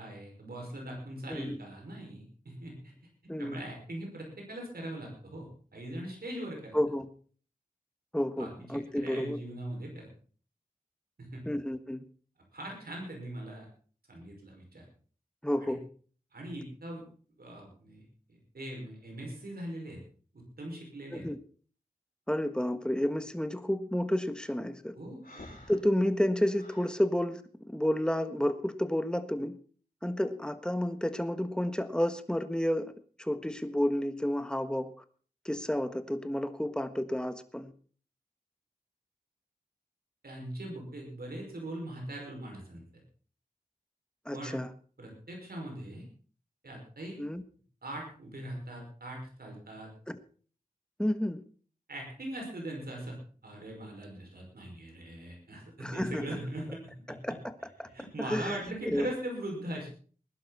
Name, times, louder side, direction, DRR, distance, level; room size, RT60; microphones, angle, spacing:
voice 1, 0.0-2.7 3.4-6.8 8.4-10.1 11.2-11.4 12.5-13.7 14.1-14.8 15.7-15.8 16.3-17.0 17.4-18.0 18.3-20.0 20.3-21.3 24.9-25.5 40.2-42.8 44.3-44.6 45.0-46.0 46.6-47.2 47.8-49.9 51.9-57.4 57.8-59.9, right 1 dB, 90° right, 0 dB, 5.5 m, -41 dB
voice 2, 3.3-3.6 6.7-7.1 8.1-9.4 11.4-12.0 15.4-15.8 21.1-21.4 22.3-24.9 25.7-27.4 27.7-29.6 30.0-32.9 33.2-34.9 35.4-37.7 44.2-44.7 47.2-47.4 50.1-50.2 51.0-51.4 55.8-56.2 57.2-57.5 57.8-57.9 58.2-58.6 58.8-59.1, left 1 dB, 5° left, 10 dB, 1.5 m, -31 dB
Breathing, 25.2-27.0, left 1 dB, 70° left, 5.2 m, -50 dB
20.5 x 11.5 x 4.2 m, 0.42 s
wide cardioid pair, 40°, 15 cm